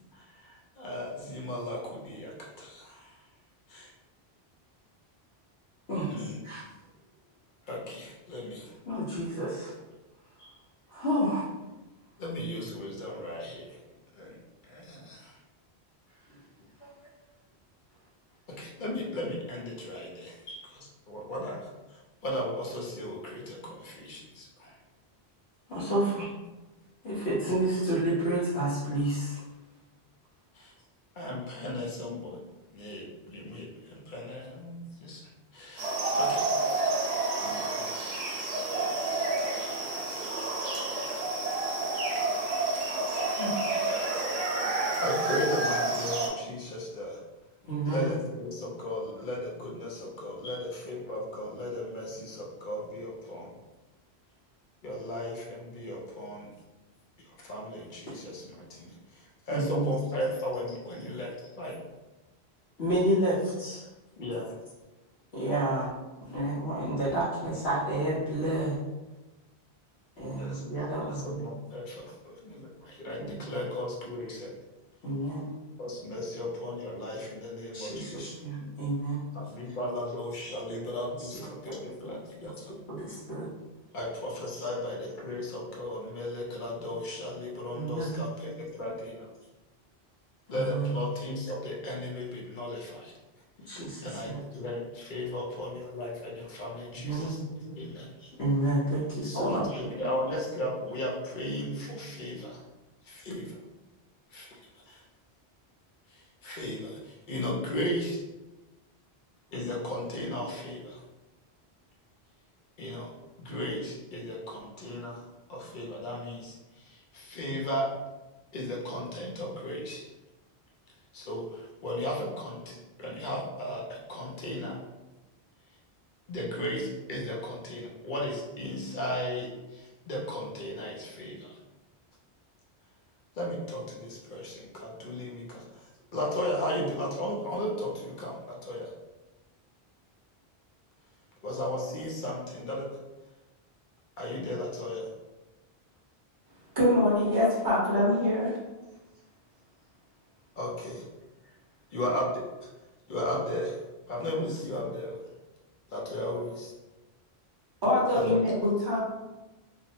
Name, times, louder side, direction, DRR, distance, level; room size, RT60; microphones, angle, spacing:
voice 1, 0.1-3.2 3.7-3.9 5.9-6.4 7.7-8.8 12.2-13.8 14.1-14.4 14.7-15.4 18.5-20.4 20.7-24.8 30.5-30.7 31.2-32.4 32.7-37.0 37.4-38.5 39.0-39.1 45.0-47.2 47.9-53.5 54.8-56.5 57.2-61.8 64.2-64.6 70.4-70.8 71.0-74.5 75.8-78.3 79.3-82.7 83.9-89.3 90.5-93.1 93.6-98.1 99.3-102.6 103.0-103.6 104.3-105.0 106.1-108.2 109.5-111.0 112.8-113.1 113.4-117.9 118.5-120.1 121.1-124.8 126.3-131.6 133.4-138.9 141.4-142.9 144.2-145.1 150.6-151.0 151.9-152.7 153.1-153.8 154.1-155.2 155.9-156.7 158.1-158.4, left 1 dB, 55° left, -2 dB, 0.6 m, -36 dB
voice 2, 8.9-9.7 10.4-10.5 10.9-11.5 16.3-16.4 16.8-16.9 20.5-20.6 25.7-26.3 27.0-29.4 43.4-43.6 47.6-48.1 50.4-50.5 59.5-59.9 62.8-63.9 65.3-65.9 66.2-68.8 70.2-71.4 73.2-73.4 75.0-75.5 77.7-79.2 81.2-82.2 82.4-82.5 82.9-83.5 87.8-88.2 90.5-90.9 93.7-94.4 96.9-97.3 98.2-99.9, right 1 dB, 75° left, -9 dB, 1.0 m, -30 dB
sound 1, 35.8-46.3, right 2 dB, 80° right, 0.8 m, -30 dB
voice 3, 146.8-148.5 157.8-159.0, left 1 dB, 25° right, -6 dB, 0.8 m, -24 dB
2.6 x 2.0 x 2.7 m, 1.1 s
omnidirectional pair, 1.1 m